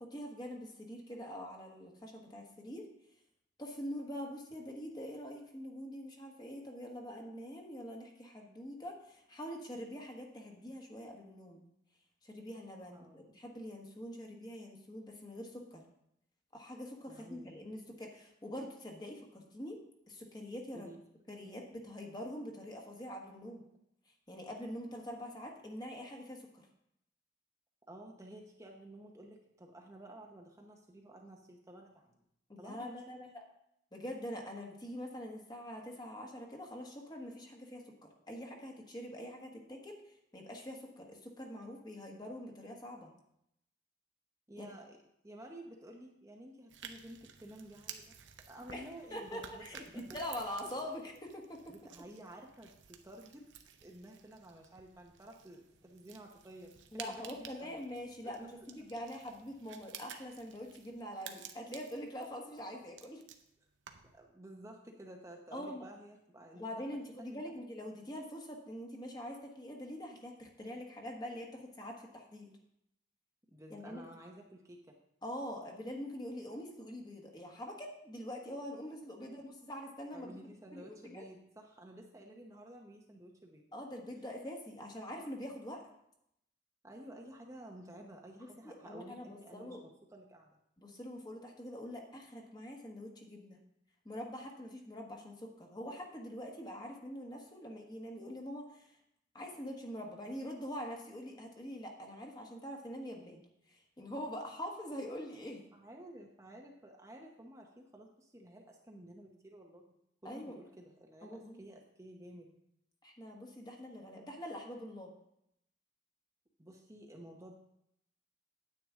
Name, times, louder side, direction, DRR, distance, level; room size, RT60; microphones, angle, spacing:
voice 1, 0.0-2.9 3.6-11.6 12.2-15.8 16.5-19.8 20.1-20.9 21.3-23.6 24.3-26.7 32.5-33.4 33.9-40.0 40.3-43.1 44.6-44.7 48.7-48.8 49.1-51.7 56.9-63.2 65.5-65.8 66.5-72.5 73.7-74.0 75.2-81.2 83.7-85.8 88.4-89.8 90.8-93.6 94.0-99.0 99.3-103.4 103.7-105.6 110.2-110.6 111.2-111.6 113.0-115.2, equal, 25° left, 1 dB, 1.4 m, -44 dB
voice 2, 17.1-17.6 20.7-21.0 27.9-32.2 32.6-33.3 44.5-45.0 45.2-48.1 48.5-50.0 50.6-50.7 51.7-53.5 53.8-56.8 57.0-57.8 64.1-66.6 67.2-67.4 73.5-75.0 79.2-79.4 80.1-83.6 86.8-90.5 105.7-109.9 110.2-112.6 116.6-117.5, right 1 dB, 15° right, 0 dB, 0.9 m, -52 dB
sound 1, 46.7-64.2, right 8 dB, 90° right, 0.8 m, -54 dB
9.4 x 8.7 x 3.7 m, 0.77 s
head